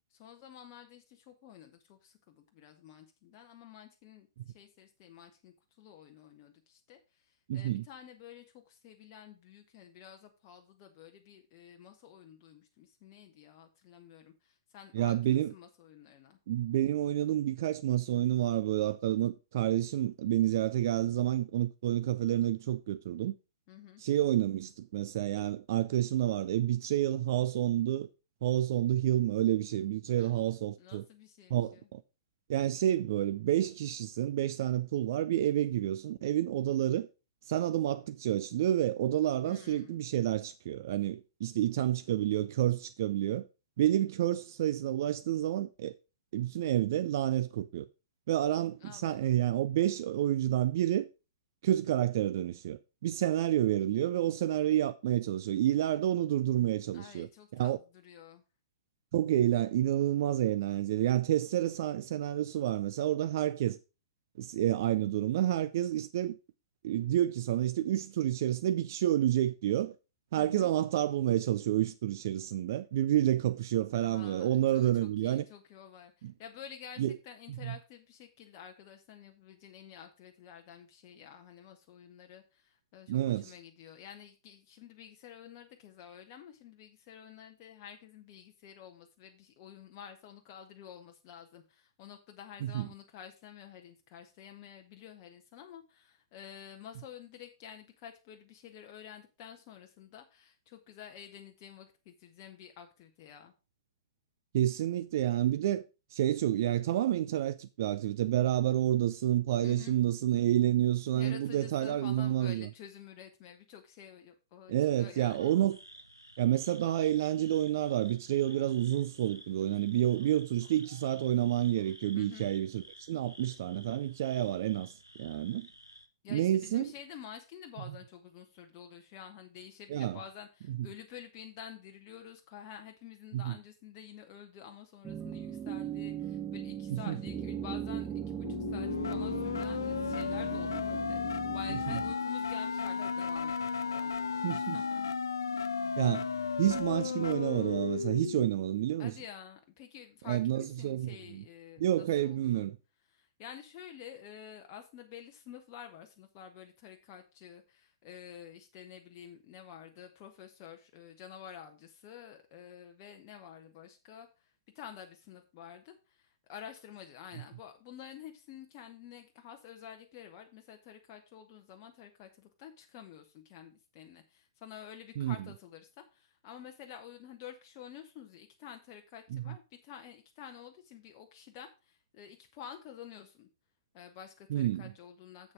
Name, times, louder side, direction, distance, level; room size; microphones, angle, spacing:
voice 1, 0.1-16.4 23.7-24.0 30.2-30.3 30.8-31.9 39.4-40.0 48.8-49.3 56.9-58.4 70.4-70.7 74.0-103.5 109.6-110.0 111.1-115.6 122.1-122.5 126.2-145.1 145.5-145.7 149.0-152.6 153.1-164.3 164.7-183.5 183.9-185.5, left 9 dB, 35° left, 0.8 m, -50 dB
voice 2, 7.5-7.8 14.9-15.5 16.5-23.4 24.0-28.1 28.4-31.0 31.5-32.0 32.5-37.1 37.5-43.5 43.8-45.9 46.3-47.9 48.3-51.1 51.6-57.8 59.1-63.8 64.4-66.4 66.8-69.9 70.3-75.5 76.2-76.3 77.0-77.2 77.6-77.7 83.1-83.5 92.6-92.9 104.5-105.8 106.1-112.7 114.7-115.8 116.4-125.7 126.3-126.9 129.9-130.2 130.7-130.8 133.3-133.6 136.9-137.2 141.9-142.0 144.4-144.8 146.0-146.3 146.6-149.1 150.3-151.4 151.8-152.8 175.2-175.4 179.3-179.5 184.5-184.9, right 12 dB, 45° right, 0.4 m, -29 dB
sound 1, 115.3-126.1, equal, 90° right, 0.9 m, -54 dB
Crystal Bowls Gong and Voice, 135.0-142.1, right 9 dB, 15° right, 0.7 m, -39 dB
sound 2, 138.4-148.4, left 5 dB, 65° left, 0.5 m, -34 dB
7.4 x 6.6 x 4.7 m
figure-of-eight pair, 110°, 2 cm